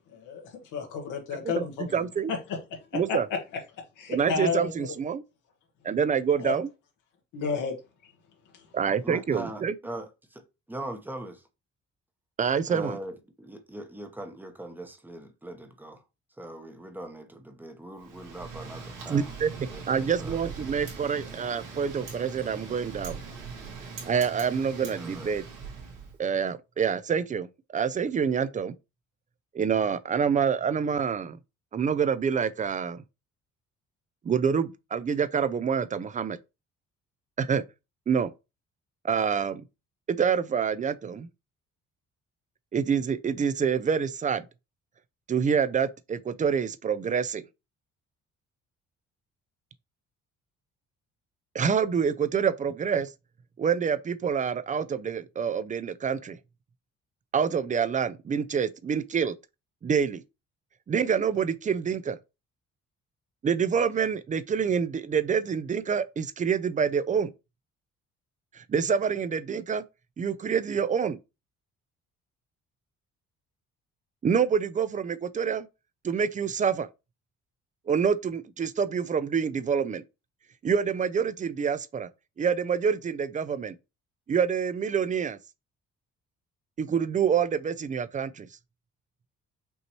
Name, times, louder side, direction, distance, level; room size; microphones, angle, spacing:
voice 1, 0.7-2.0 2.3-2.6 3.1-3.2 4.0-4.9 6.4-6.5 7.3-7.8, left 5 dB, 90° left, 1.1 m, -31 dB
voice 2, 1.4-2.3 2.9-3.3 4.1-5.2 5.8-6.7 8.7-9.7 12.4-13.0 19.1-23.2 24.0-25.4 26.2-27.5 27.7-28.7 29.5-31.4 31.7-33.0 34.2-36.4 37.4-37.6 38.1-38.3 39.0-39.6 40.1-41.3 42.7-44.5 45.3-47.4 51.5-53.1 53.6-56.4 57.3-59.3 59.8-60.2 60.9-62.2 63.4-67.3 68.5-69.8 70.2-71.2 74.2-75.7 76.0-76.9 77.9-80.0 80.6-82.1 82.4-83.8 84.3-85.4 86.8-88.5, right 7 dB, 25° right, 0.3 m, -27 dB
voice 3, 9.0-11.4 12.7-16.0 16.4-19.3 19.7-19.8 20.2-20.5 21.3-21.4 24.9-25.3, right 1 dB, 5° right, 0.8 m, -41 dB
Wind, 18.0-26.1, right 5 dB, 90° right, 1.9 m, -41 dB
5.3 x 3.0 x 2.9 m
cardioid pair, 90°, 30 cm